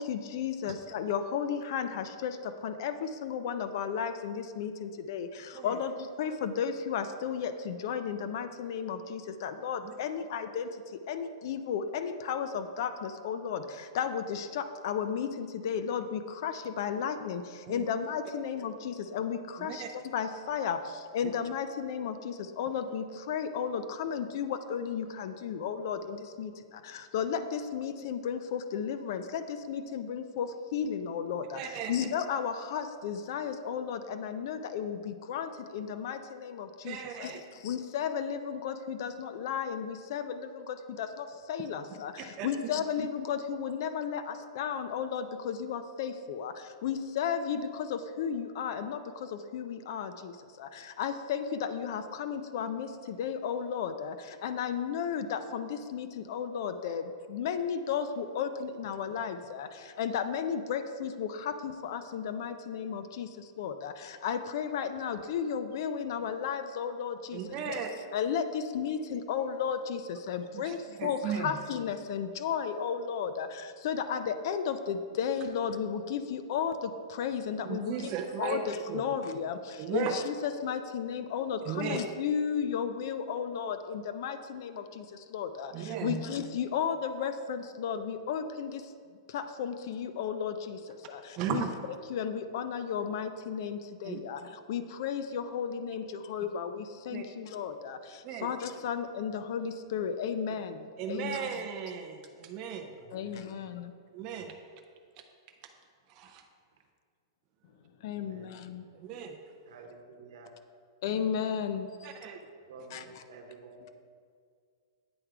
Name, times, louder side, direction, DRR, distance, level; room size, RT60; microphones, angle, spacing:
voice 1, 0.0-67.9 68.1-78.1 78.4-88.9 89.3-91.6 92.1-101.6 103.1-103.9 108.0-108.8 111.0-111.9 112.9-113.2, left 7 dB, 50° left, 10 dB, 0.4 m, -34 dB
voice 2, 31.6-31.9 36.8-37.4 42.2-42.5 67.3-67.9 70.5-71.6 77.7-78.6 78.9-79.0 79.8-80.1 81.6-82.0 85.7-86.2 91.4-91.7 94.0-94.2 97.1-97.2 98.2-98.5 101.0-102.9 104.1-104.5 106.1-106.4 108.9-109.4 112.0-112.4, right 8 dB, 30° right, 3 dB, 0.4 m, -36 dB
voice 3, 102.8-103.4 108.2-108.5 109.7-110.5 112.7-113.9, right 3 dB, 65° right, 4 dB, 1.0 m, -50 dB
8.6 x 3.4 x 4.8 m, 2.1 s
supercardioid pair, 165°, 2 cm